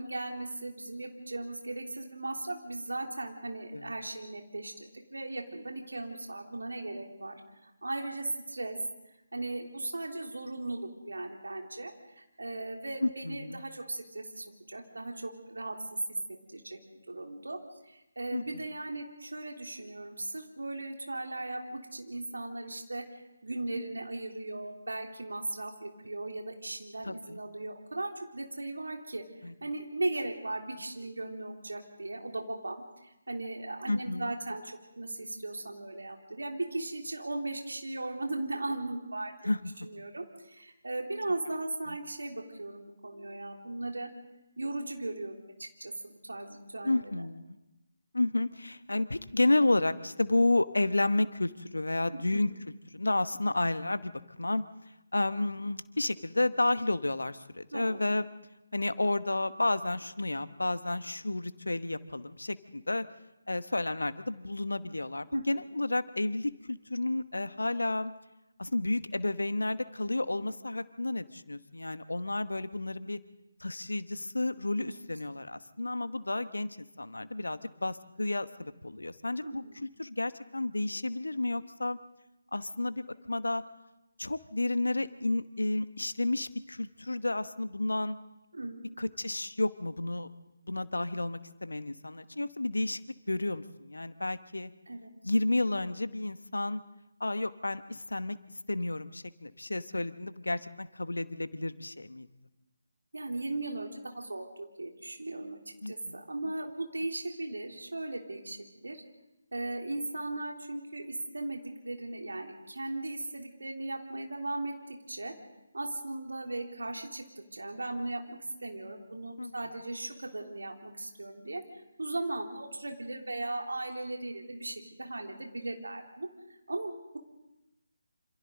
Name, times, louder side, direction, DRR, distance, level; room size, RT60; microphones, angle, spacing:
voice 1, 0.0-8.8 9.3-16.0 16.3-16.8 17.1-17.6 17.8-29.3 29.6-39.5 39.8-44.1 44.6-45.3 45.8-47.0 52.1-52.4 57.7-58.1 65.3-65.6 74.8-75.0 79.4-79.8 88.5-88.8 94.9-95.1 103.1-105.6 105.9-109.0 109.5-114.8 115.1-115.3 115.7-121.6 122.0-126.3 126.7-127.2, right 2 dB, 65° right, 2 dB, 3.2 m, -37 dB
voice 2, 13.0-13.6 18.3-18.6 27.0-27.4 29.4-29.5 33.9-34.3 39.4-39.7 46.8-47.6 48.1-52.5 52.9-54.1 54.4-54.6 55.1-58.3 58.7-63.0 63.5-68.1 68.6-73.2 73.6-76.7 77.0-79.6 80.0-82.0 82.5-83.6 84.2-88.2 89.0-90.3 90.7-93.0 93.3-94.7 95.2-96.8 97.2-98.4 98.7-102.3 105.8-106.2 119.4-119.5, left 2 dB, 70° left, 13 dB, 1.1 m, -31 dB
27.5 x 26.5 x 3.9 m, 0.93 s
figure-of-eight pair, 150°, 0 cm